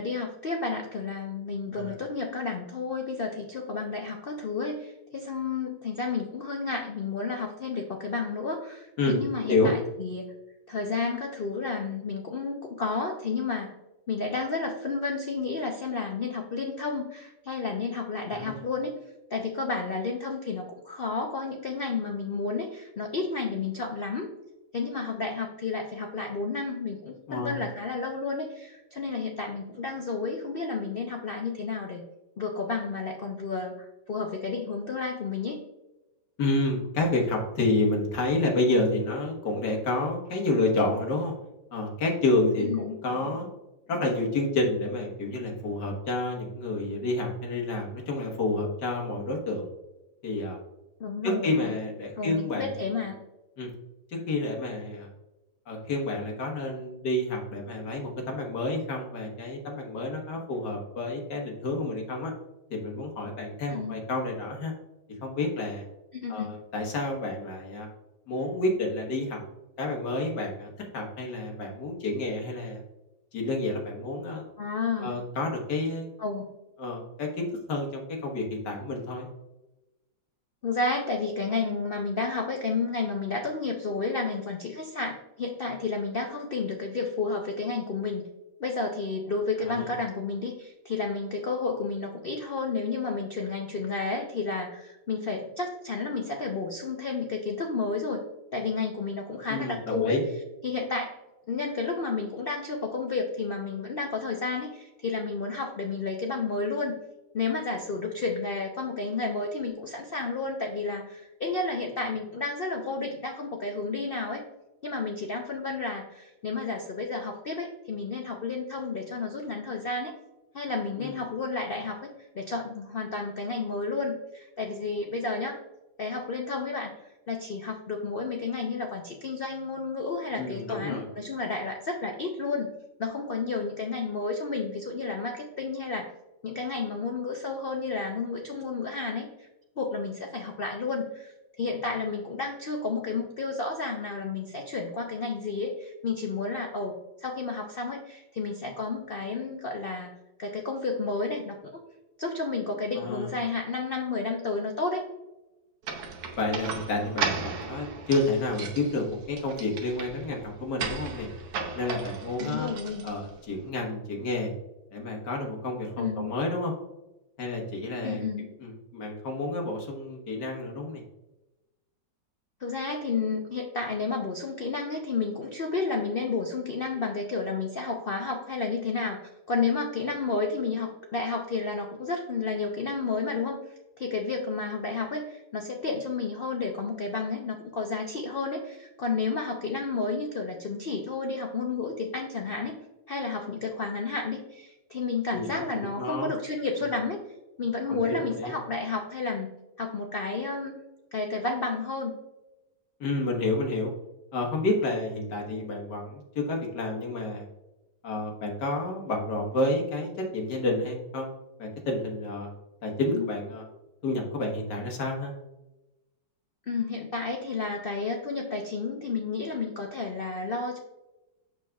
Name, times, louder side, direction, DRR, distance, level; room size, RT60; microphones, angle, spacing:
voice 1, 0.0-10.3 10.7-13.7 14.1-19.0 19.3-24.3 24.7-32.0 32.4-35.6 42.6-42.9 51.0-51.7 52.2-53.1 63.7-63.9 66.1-66.5 74.6-75.2 76.2-76.5 80.6-88.3 88.6-98.2 98.5-100.2 100.6-101.2 101.5-106.9 107.3-114.4 114.8-120.1 120.5-125.6 126.0-132.7 133.0-136.1 136.4-139.5 139.8-141.3 141.6-150.1 150.4-151.6 152.2-155.0 162.4-163.1 166.0-166.3 168.0-168.5 172.6-179.2 179.5-183.6 184.0-192.8 193.1-197.2 197.6-199.5 199.8-200.8 201.1-202.1 213.1-213.3 216.7-220.8, left 4 dB, 90° left, 2 dB, 0.5 m, -31 dB
voice 2, 9.0-9.7 18.3-18.6 27.3-27.5 36.4-41.3 41.7-43.5 43.9-49.7 50.2-50.6 51.2-52.7 53.6-53.7 54.1-55.1 55.7-62.3 62.7-64.7 65.2-65.8 66.3-67.9 68.3-69.4 69.8-72.8 73.3-74.4 75.0-76.1 76.8-79.3 89.7-89.9 99.5-100.2 121.0-121.2 130.4-131.1 153.0-153.3 156.4-161.3 161.7-162.7 163.0-164.5 164.9-166.7 167.4-168.2 168.6-171.0 176.9-177.0 195.3-196.3 197.9-198.5 203.0-203.9 204.3-207.5 208.0-211.3 211.6-212.5 212.8-213.7 214.0-215.3, left 2 dB, 70° left, 0 dB, 2.0 m, -29 dB
sound 1, 155.8-163.5, right 5 dB, 65° right, 1.3 m, -36 dB
6.5 x 6.4 x 2.3 m, 0.97 s
omnidirectional pair, 2.0 m